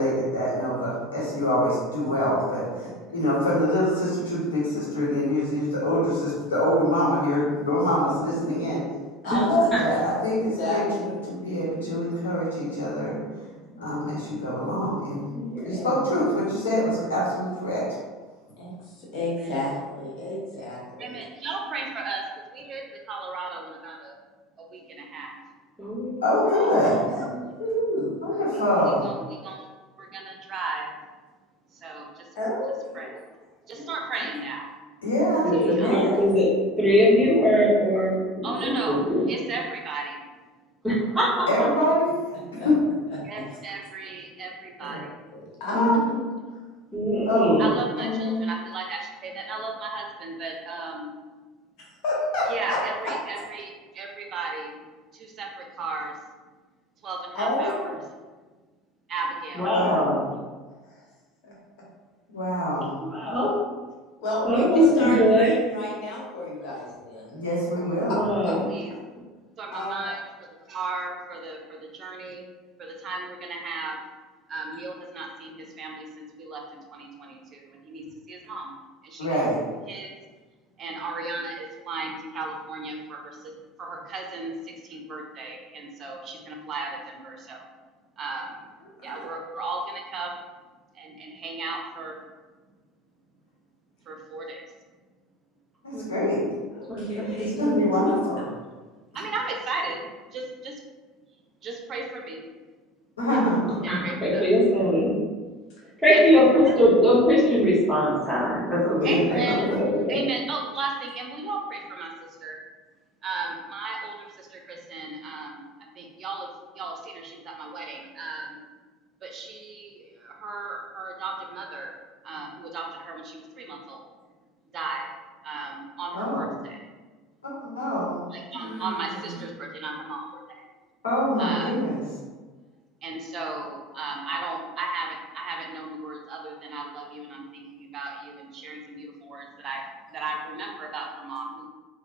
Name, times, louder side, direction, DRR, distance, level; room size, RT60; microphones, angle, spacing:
voice 1, 0.0-2.9 3.1-8.8 9.2-13.1 13.8-15.3 15.6-17.8 26.2-27.0 28.2-29.1 35.0-35.5 41.5-42.1 42.4-42.8 45.7-45.9 47.2-47.6 48.0-48.4 59.6-60.2 62.3-63.0 67.3-68.2 79.2-79.6 95.8-96.4 97.6-98.5 103.2-103.8 109.0-109.2 109.4-109.5 126.1-126.4 127.4-128.2 131.0-132.0, left 1 dB, 85° left, -6 dB, 0.9 m, -25 dB
voice 2, 9.2-9.6 10.4-11.2 13.4-14.0 15.7-15.8 18.6-18.7 19.1-21.2 26.8-28.3 32.4-33.1 33.8-33.9 35.5-36.3 42.5-42.7 43.3-43.4 44.8-45.0 45.3-46.0 52.0-52.8 57.3-58.0 60.8-61.0 61.4-61.5 63.2-63.4 64.2-67.4 68.1-68.2 68.4-68.5 69.7-70.1 89.1-89.2 96.7-97.5 98.4-98.5 128.5-129.4, left 1 dB, 65° left, -5 dB, 1.0 m, -30 dB
voice 3, 15.3-16.0 25.8-27.0 35.4-39.3 40.8-41.5 46.9-47.7 59.5-60.2 63.0-63.5 64.4-65.5 68.0-68.7 95.9-96.3 96.9-98.0 103.9-105.2 106.0-110.2, equal, 5° right, -8 dB, 1.1 m, -22 dB
voice 4, 19.3-19.6 21.0-22.2 22.5-24.2 24.6-25.4 28.5-28.6 28.9-29.7 30.0-30.9 31.7-32.3 32.9-33.1 33.6-34.7 35.6-36.0 38.4-39.0 39.3-40.2 43.2-45.1 47.6-51.2 52.5-54.9 55.1-56.2 57.0-58.0 59.1-59.7 68.7-69.0 69.6-72.4 72.8-74.0 74.5-78.7 79.0-79.4 79.9-80.1 80.8-87.7 88.2-88.7 89.0-90.4 90.9-92.2 94.0-94.6 99.1-100.0 100.3-100.8 101.6-102.5 103.3-103.4 103.8-104.4 106.1-106.8 109.0-112.6 113.2-115.7 116.0-116.5 116.7-118.6 119.2-121.9 122.2-124.0 124.7-125.1 125.4-126.8 128.3-130.6 131.4-131.7 133.0-141.7, right 3 dB, 40° right, 2 dB, 0.5 m, -35 dB
3.4 x 2.1 x 2.5 m, 1.3 s
hypercardioid pair, 70°, 0 cm